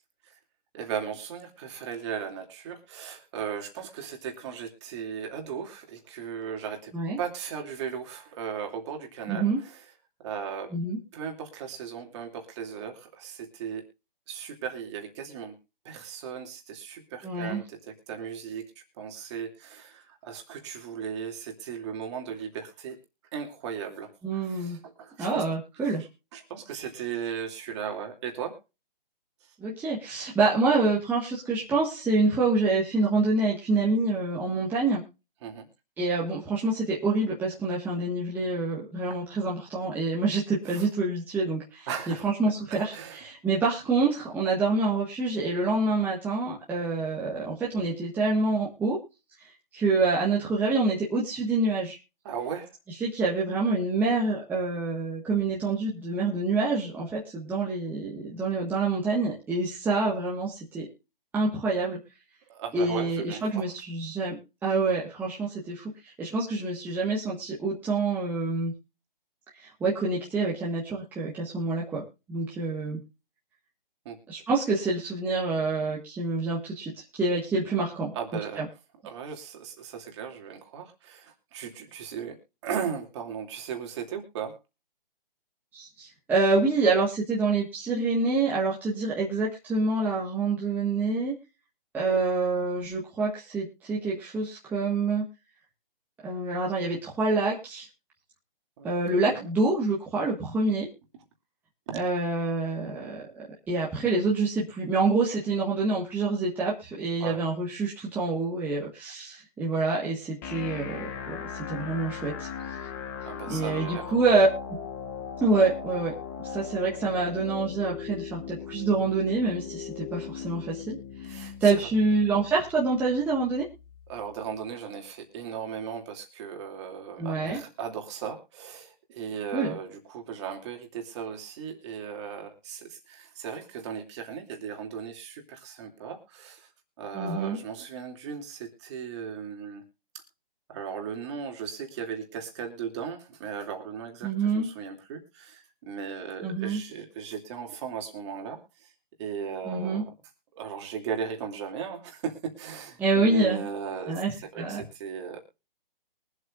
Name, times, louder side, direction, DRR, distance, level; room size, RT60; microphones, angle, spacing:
voice 1, 0.7-9.8 10.2-10.7 11.1-13.8 14.3-15.6 15.8-18.7 19.0-23.0 23.3-25.4 26.0-28.6 29.4-29.6 35.4-35.7 40.7-40.9 41.9-43.2 52.2-52.7 62.5-63.7 74.0-74.2 78.1-78.7 79.0-82.4 82.6-84.5 98.8-98.9 99.2-99.5 101.9-102.0 107.2-107.4 113.3-114.1 121.2-121.9 124.1-136.7 137.0-139.8 140.7-148.9 149.2-150.0 150.6-155.4, right 7 dB, 30° right, 3 dB, 2.7 m, -37 dB
voice 2, 9.3-9.6 10.7-11.0 17.2-17.6 24.2-24.8 25.2-26.0 29.6-35.0 36.0-41.9 42.2-49.0 49.4-49.5 49.7-52.0 53.0-60.9 61.3-62.0 62.7-68.7 69.6-72.0 72.3-73.0 74.3-78.2 78.6-78.7 85.7-91.3 91.9-95.2 96.2-97.9 98.8-100.9 101.9-111.0 111.3-112.5 113.5-114.5 115.4-116.1 116.4-121.0 121.2-123.6 127.2-127.6 129.5-129.7 137.1-137.6 144.2-144.7 146.4-146.8 149.7-150.0 153.0-153.6 154.1-154.8, right 3 dB, 5° right, -5 dB, 1.5 m, -27 dB
Long Drop, 110.4-124.4, left 7 dB, 20° left, 1.2 m, -39 dB
23.0 x 8.0 x 2.5 m, 0.31 s
hypercardioid pair, 155°, 30 cm